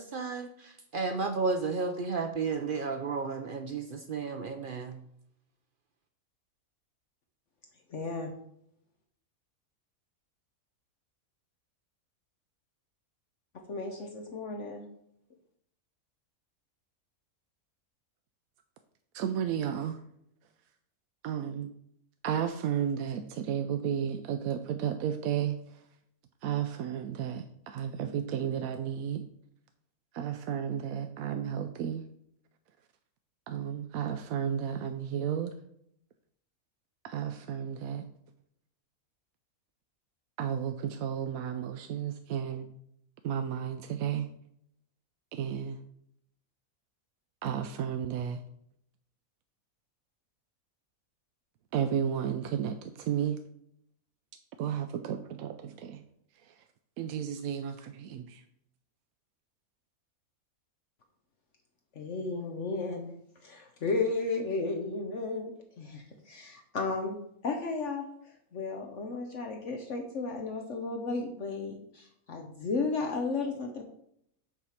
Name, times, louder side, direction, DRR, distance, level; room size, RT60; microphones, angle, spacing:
voice 1, 0.0-5.0, right 4 dB, 60° right, 7 dB, 0.6 m, -33 dB
voice 2, 7.9-8.3 13.7-14.9 61.9-63.1 63.4-67.2 67.4-68.1 68.5-73.8, left 3 dB, 60° left, 3 dB, 1.2 m, -34 dB
voice 3, 19.1-20.0 21.2-21.7 22.2-25.9 26.4-29.2 30.1-32.0 33.5-35.6 37.0-38.1 40.4-42.7 43.2-44.3 45.3-45.8 47.4-48.4 51.7-53.4 54.6-56.0 56.3-56.6 57.0-58.4, right 9 dB, 75° right, 7 dB, 1.0 m, -33 dB
6.8 x 4.7 x 5.7 m, 0.73 s
omnidirectional pair, 1.5 m